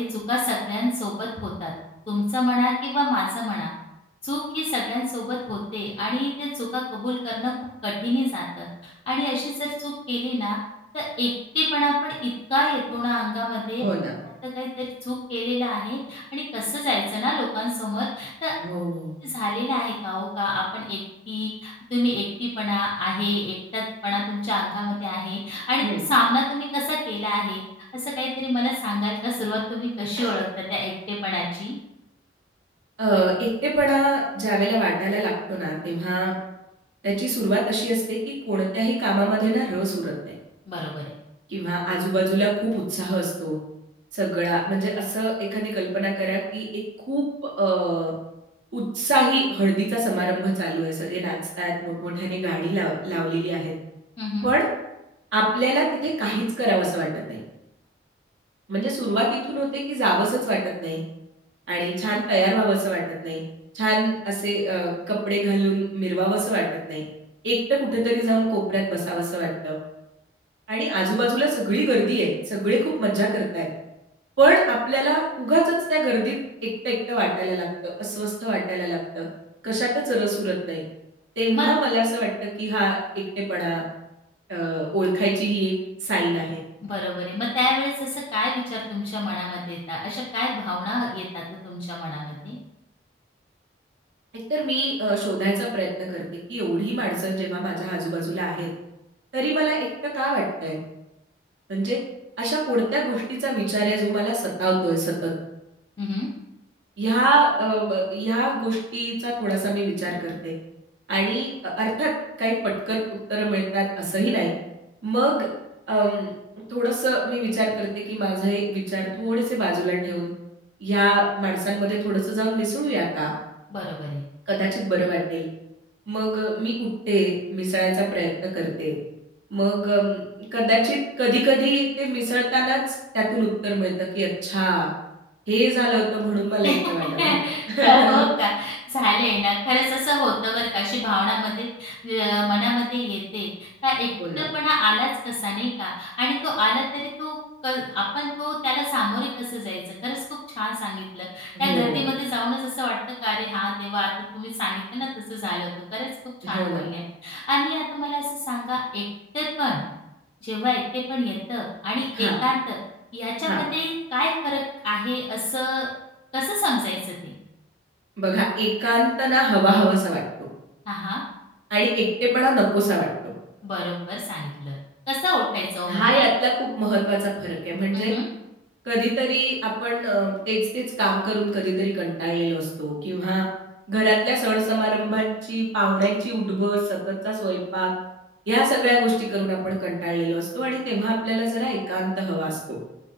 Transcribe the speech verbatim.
चुका सगळ्यांसोबत होतात. तुमचं म्हणा किंवा माझं म्हणा, चूक ही सगळ्यांसोबत होते आणि त्या चुका कबूल करणं खूप कठीणही जातं. आणि अशी जर चूक केली ना, तर एकटेपणा पण इतका येतो ना अंगामध्ये, हो ना. तर काहीतरी चूक केलेलं आहे आणि कसं जायचं ना लोकांसमोर, हो. तर झालेलं आहे का हो का आपण एकटी तुम्ही एकटीपणा आहे, एकटापणा तुमच्या अंगामध्ये आहे आणि तो हं. सामना तुम्ही कसा केला आहे? असं काहीतरी मला सांगाल का? सुरुवात तुम्ही कशी ओळखता त्या एकटेपणाची? अ, एकटेपणा ज्यावेळेला वाटायला लागतो ना, तेव्हा त्याची सुरुवात अशी असते, की कोणत्याही कामामध्ये ना रस उरत नाही बरोबर आहे. किंवा आजूबाजूला खूप उत्साह असतो. सगळा म्हणजे असं एखादी कल्पना करा, की एक खूप अ, उत्साही हळदीचा समारंभ चालू आहे. सगळे नाचतायत, मोठमोठ्याने गाणी लाव लावलेली आहेत. हं, हं. पण आपल्याला तिथे काहीच करावसं वाटत नाही. म्हणजे सुरुवात इथून होते, की जावसंच वाटत नाही आणि छान तयार व्हावंसं वाटत नाही. छान असे अ, कपडे घालून मिरवावसं वाटत नाही. एकटं कुठेतरी जाऊन कोपऱ्यात बसावसं वाटतं आणि आजूबाजूला सगळी गर्दी आहे. सगळे खूप मज्जा करतायत. पण आपल्याला उगाचच त्या गर्दीत एकटं-एकटं वाटायला लागतं, अस्वस्थ वाटायला लागतं. कशातच रस उरत नाही. तेव्हा मग मला असं वाटतं, की हा एकटेपणा अ, ओळखायची ही एक साईन आहे. बरोबर आहे. मग त्यावेळेस असं काय विचार तुमच्या मनामध्ये येतात? अशा काय भावना येतात ओ तुमच्या मनामध्ये? एकतर मी अ, शोधायचा प्रयत्न करते, की एवढी माणसं जेव्हा माझ्या आजूबाजूला आहेत, तरी मला एकटं का वाटतंय? म्हणजे अशा कोणत्या गोष्टीचा विचार आहे जो मला सतावतोय सतत? हं, हं. ह्या अ, ब ह्या गोष्टीचा थोडासा मी विचार करते आणि अ, अर्थात काही पटकन उत्तरं मिळतात असंही नाही. मग अं, थोडंसं मी विचार करते, की माझे विचार थोडेसे बाजूला ठेवून ह्या माणसांमध्ये थोडंसं जाऊन मिसळूया का? बरोबर आहे. कदाचित बरं वाटेल. मग अ, मी उठते, मिसळायचा प्रयत्न करते. मग अं, कदाचित कधी-कधी ते मिसळतानाच त्यातून उत्तर मिळतं, की अच्छा हे झालं होतं म्हणून मला एकटं वाटत होतं. हो का? झालंय ना. खरंच असं होतं बरं का. अशी भावनामध्ये अ, मनामध्ये येते. का हो ना. एकटेपणा आलाच कसा नाही का? आणि तो आला तरी तो क आपण तो त्याला सामोरे कसं जायचं? खरंच खूप छान सांगितलं. त्या हो. गर्दीमध्ये जाऊनच असं वाटतं का अरे हां, तेव्हा आता तुम्ही सांगितलं ना तसं झालं होतं. खरंच खूप हो छान ना. बोलल्या. आणि आता मला असं सांगा एकटेपण जेव्हा एकटेपण येतं आणि हां, एकांत हां. याच्यामध्ये काय फरक आहे असं कसं समजायचं ते? बघा एकांत ना हवा-हवासा वाटतो हां, हां. आणि एकटेपणा नकोसा वाटतो. बरोबर सांगितलं. कसं ओळखायचं हो हा म्हणजे? यातला खूप महत्वाचा फरक आहे. हं, म्हणजे हं. कधीतरी आपण अ, तेच-तेच काम करून कधीतरी कंटाळलेलो असतो किंवा घरातल्या सण-समारंभांची, पाहुण्यांची उठबस, सततचा स्वयंपाक, ह्या सगळ्या गोष्टी करून आपण कंटाळलेलो असतो आणि तेव्हा आपल्याला जरा एकांत हवा असतो.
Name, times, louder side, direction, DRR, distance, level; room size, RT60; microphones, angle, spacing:
voice 1, 0.0-1.7 2.1-3.7 4.2-7.5 7.8-10.6 10.9-11.3 11.5-13.9 14.4-18.5 19.2-21.0 21.3-27.6 27.9-31.8 40.7-41.1 54.2-54.5 81.5-81.7 86.8-92.6 106.0-106.3 123.7-124.2 136.6-144.1 144.4-147.4 147.6-150.2 150.6-156.1 156.5-159.0 159.3-159.8 160.4-162.8 163.1-165.9 166.3-167.3 170.9-171.2 173.6-174.8 175.1-176.2 177.9-178.3, left 1 dB, 30° left, -5 dB, 0.4 m, -26 dB
voice 2, 13.8-14.1 18.6-19.1 25.8-26.0 30.2-30.4 33.0-36.3 37.0-40.1 41.5-43.6 44.1-48.1 48.7-53.7 54.4-54.6 55.3-57.4 58.7-61.0 61.7-63.4 63.7-67.0 67.4-69.7 70.7-73.7 74.4-79.3 79.6-80.8 81.4-83.8 84.5-85.7 86.0-86.6 94.5-98.7 99.3-100.8 101.7-102.0 102.4-105.3 107.0-110.5 111.1-112.1 112.4-113.0 113.3-114.5 115.0-115.5 115.9-116.3 116.7-120.3 120.8-123.3 124.5-125.4 126.1-128.9 129.5-130.2 130.5-134.9 135.5-137.0 137.8-138.2 144.2-144.4 151.5-152.1 156.4-156.8 162.1-162.3 163.4-163.6 168.2-170.2 171.7-173.3 175.9-178.1 178.8-183.5 183.9-187.9 188.5-192.6, right 1 dB, 90° right, -3 dB, 0.7 m, -23 dB
3.6 x 2.5 x 2.5 m, 0.88 s
head